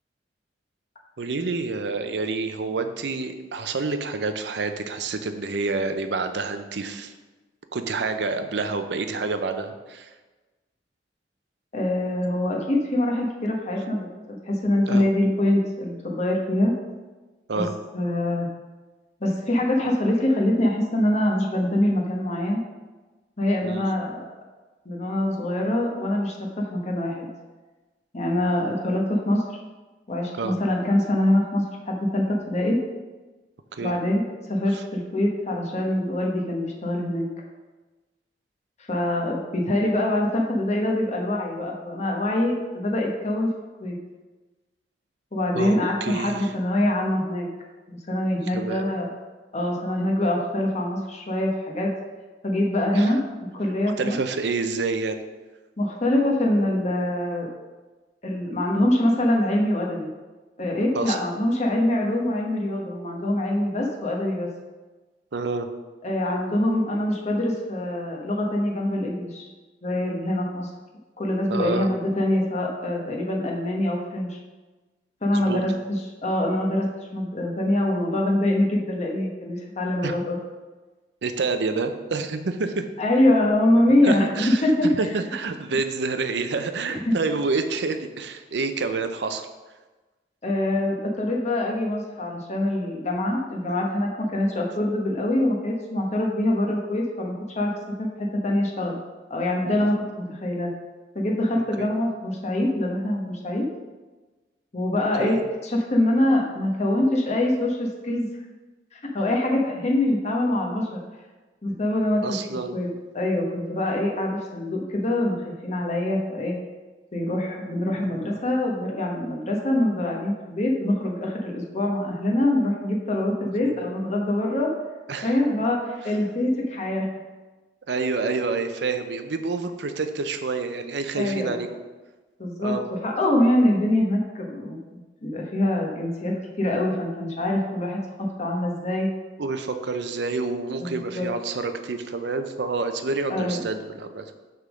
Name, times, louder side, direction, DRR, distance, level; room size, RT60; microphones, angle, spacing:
voice 1, 1.2-7.1 7.7-10.1 14.9-15.1 17.5-17.7 23.6-23.8 30.3-30.6 33.7-34.0 34.7-34.8 45.5-46.5 48.5-48.9 52.9-53.1 54.0-55.2 60.9-61.2 65.3-65.7 71.5-71.9 75.3-75.6 80.0-80.2 81.2-82.9 84.0-89.5 99.6-99.9 101.8-101.9 105.2-105.4 112.2-112.8 117.9-118.2 123.6-123.8 125.1-125.4 127.9-131.7 132.6-132.8 139.4-144.3, right 3 dB, 70° right, 8 dB, 0.6 m, -28 dB
voice 2, 11.7-16.7 17.6-17.7 17.9-18.5 19.2-22.6 23.4-24.2 24.8-27.3 28.1-29.4 30.1-32.8 33.8-37.3 38.9-43.5 43.8-43.9 45.3-47.5 47.9-49.1 49.5-51.9 52.4-54.2 55.8-57.5 58.2-60.1 60.6-64.5 66.0-69.5 69.8-70.7 71.2-74.4 75.2-80.4 83.0-84.3 84.6-84.9 86.9-87.1 90.4-99.0 99.3-100.7 101.1-103.7 104.7-108.3 108.9-111.0 111.6-112.2 112.7-112.9 113.1-116.6 117.1-124.7 125.2-127.1 131.1-131.5 132.4-132.8 133.0-139.1 140.8-141.3 143.3-143.6, left 1 dB, 40° left, 0 dB, 1.0 m, -24 dB
6.6 x 3.6 x 6.2 m, 1.2 s
head